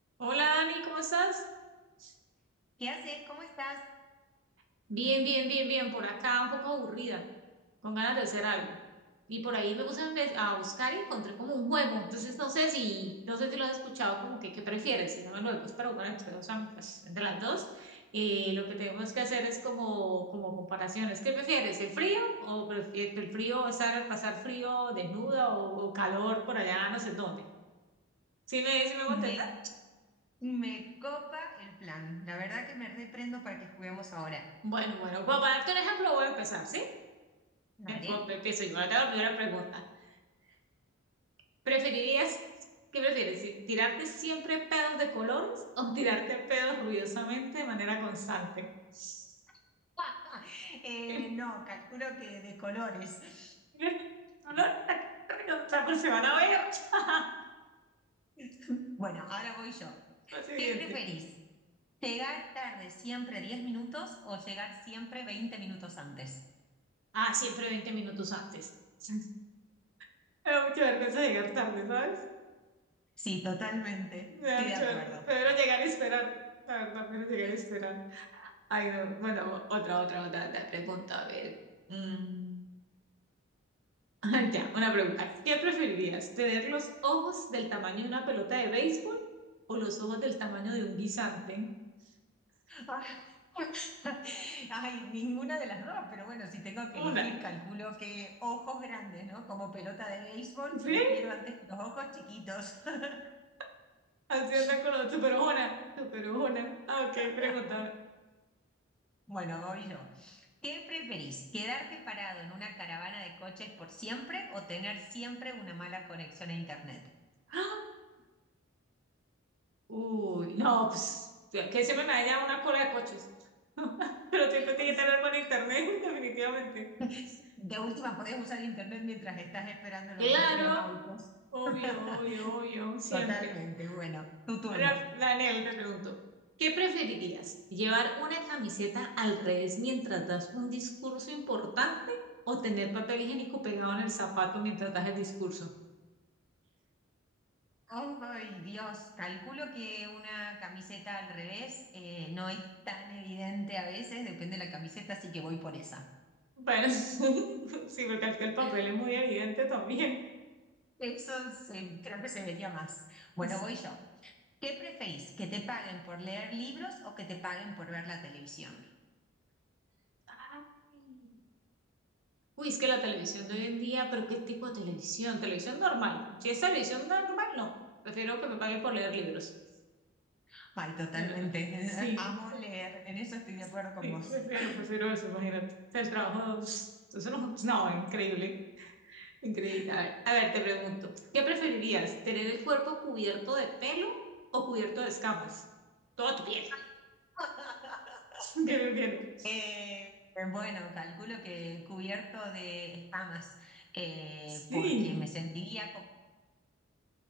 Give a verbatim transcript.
Hola Dani, ¿cómo estás? ¿Qué haces? ¿Cómo estás? Bien, bien, bien, bien. Por acá un poco aburrida, con ganas de hacer algo. Y por ahí me puse a inve- a buscar y encontré como un juego. Entonces no sé si, no sé si lo has escuchado, como que qué prefieres, si no me lo después para jugar entre dos, am- pues, entre las dos. Eh, lo que tenemos que hacer es como, como comparaciones. ¿Qué prefieres? ¿El frío? ¿O prefieres el frío, estar, pasar frío desnuda o, o calor por allá, no sé dónde? ¿Sí me, sí me voy a entender? Me, me copa el plan. La verdad que me reprendo para que juguemos ahora. Bueno, bueno, para darte un ejemplo voy a empezar, ¿sí? Empo- Dale. Empiezo yo. Ahora te hago la primera pregunta. ¿Preferirías, qué prefieres? si- ¿Tirarte siempre pedos de colores o tirarte pedos ruidosamente de manera constante? Eh, no, calculo que de colores. Color, o sea, pues se van a ver. Bueno, ahora voy yo. Lo ¿Qué siguiente. preferís? ¿Llegar tarde siempre diez minutos o llegar siempre veinte minutos antes? Ah, siempre veinte minutos antes. Me da mucha vergüenza llegar tarde, ¿sabes? Sí, totalmente. Me da Estoy de mucha vergüenza. acuerdo. Prefiero llegar y esperar. La verdad, prefiero llegar y esperar. Ay, no. Bueno, otra, otra, otra, otra pregunta. A ver. Mm. Ya, una pregunta. ¿Qué preferirías? ¿Tener los ojos del tamaño de una pelota de béisbol o los ojos del tamaño de un guisante? Ay, ninguna de las dos, pero bueno, si tengo que Una. elegir, calculo que ojos grandes, ¿no? Como pelota de béisbol, ¿Sí? prefiero antes que los ojos chiquitos. Así anda con los super ojona. Super ojona. Ah, ok, pregúntame. Bueno, voy yo. ¿Qué preferís? ¿Quedarte parado en una caravana de coches por siempre o tener siempre una mala conexión a internet? Uy, no, pues, que siempre me haya una cola de coches. Pero siempre tiene que tener buen internet, definitivamente. De última, podés usar internet mientras estás esperando los, los Claro, autos. obvio, obvio, obvio, siempre. Totalmente, bueno, tu Ahora, turno. Daniel, te pregunto, ¿qué preferirías? ¿Llevar una camiseta al revés mientras das un discurso importante o tener papel higiénico pegado en el zapato mientras das el discurso? Ay, Dios, calculo que una camiseta al revés eh, no es tan evidente a veces, depende de la camiseta, así que voy por esa. Bueno, sí, porque es que el papel es muy evidente también. Eso se- creo que se vería más. Bueno, voy yo. ¿Qué preferís? ¿Que te paguen por leer libros o que te paguen por ver la televisión? Ay. Uy, es que la televisión de hoy en día, pero ¿qué tipo de televisión? Televisión normal. Si es televisión normal, no. Prefiero que me paguen por leer libros. Ay, De verdad. totalmente. Sí, Amo leer, en eso estoy de acuerdo con sí, vos. prefiero, prefiero eso, imagínate. O sea, el trabajo, eso no, no, increíble. Increíble. A ver, a ver, te pregunto, ¿qué preferirías? ¿Tener el cuerpo cubierto de pelo o cubierto de escamas? Toda tu piel. ¿Qué prefieres? Eh, bueno, calculo que cubierto de escamas, eh, porque me Sí. sentiría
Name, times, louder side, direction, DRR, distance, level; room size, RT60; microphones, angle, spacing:
voice 1, 0.2-1.4 2.0-2.1 4.9-7.2 7.8-8.8 9.3-27.3 28.5-29.3 34.6-36.9 37.9-39.8 41.7-42.4 42.9-48.7 48.9-49.3 51.1-51.2 53.7-53.9 54.4-55.0 55.4-57.3 60.3-60.8 67.1-68.7 69.0-69.2 70.4-72.2 74.3-76.3 76.7-81.5 81.9-82.6 84.2-89.2 89.7-91.7 96.9-97.2 100.8-101.2 104.3-107.9 117.5-117.8 119.9-121.3 121.5-123.2 123.8-126.9 130.2-130.8 131.5-133.3 134.7-136.1 136.6-145.7 156.6-160.2 170.3-170.6 170.9-171.3 172.6-177.7 178.0-179.5 181.1-181.4 182.0-182.2 184.0-185.6 185.9-194.1 194.5-195.6 196.2-196.7 198.4-199.1 204.7-205.1, right 3 dB, 75° right, 3 dB, 0.9 m, -32 dB
voice 2, 2.8-3.8 29.1-29.5 30.4-34.5 37.8-38.2 50.0-53.6 58.4-60.0 60.3-61.3 62.0-66.4 73.2-75.3 77.4-77.5 92.7-103.2 104.5-104.8 107.2-107.8 109.3-117.1 124.9-125.0 127.0-127.3 127.6-131.2 131.6-132.5 133.1-135.0 147.9-156.1 158.6-158.8 161.0-164.3 164.6-168.9 180.5-184.8 189.7-189.9 196.7-196.8 197.4-198.8 199.4-206.0, equal, 5° left, 0 dB, 0.6 m, -41 dB
16.0 x 5.9 x 2.6 m, 1.2 s
head